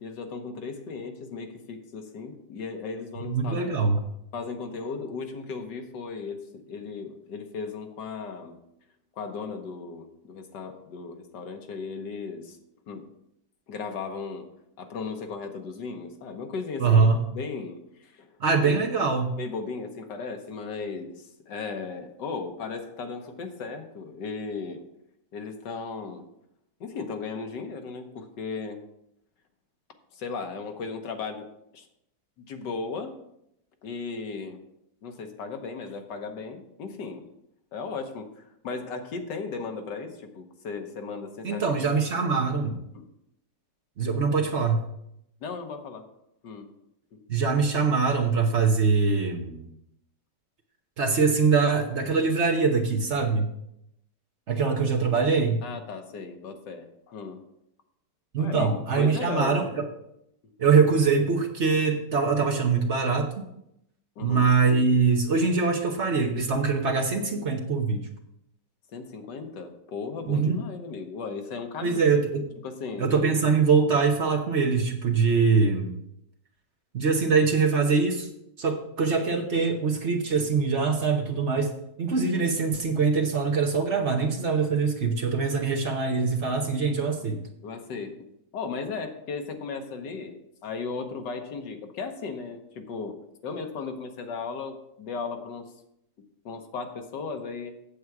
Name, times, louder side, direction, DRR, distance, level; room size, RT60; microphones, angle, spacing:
voice 1, 0.0-3.7 4.3-8.6 9.2-12.6 12.9-13.1 13.7-14.5 14.8-18.3 19.4-24.8 25.3-26.2 26.8-28.8 30.1-31.5 31.7-31.9 32.5-33.1 33.8-34.6 35.0-37.2 37.7-41.6 42.9-43.1 45.4-46.1 46.4-46.7 47.1-47.2 55.6-57.4 58.4-58.7 59.0-59.5 64.2-64.5 68.9-72.2 72.6-73.1 87.6-88.2 88.5-93.2 93.4-95.7 96.5-97.7, left 4 dB, 85° left, 5 dB, 1.7 m, -36 dB
voice 2, 3.2-4.0 16.8-17.2 18.4-19.3 41.4-42.8 44.0-44.8 47.3-49.6 51.0-53.5 54.5-55.6 58.3-59.8 60.6-63.4 64.2-68.1 70.3-70.6 71.8-72.5 73.0-76.0 76.9-78.3 78.6-87.4, right 4 dB, 45° right, 3 dB, 1.1 m, -23 dB
8.5 x 7.8 x 4.7 m, 0.78 s
omnidirectional pair, 1.8 m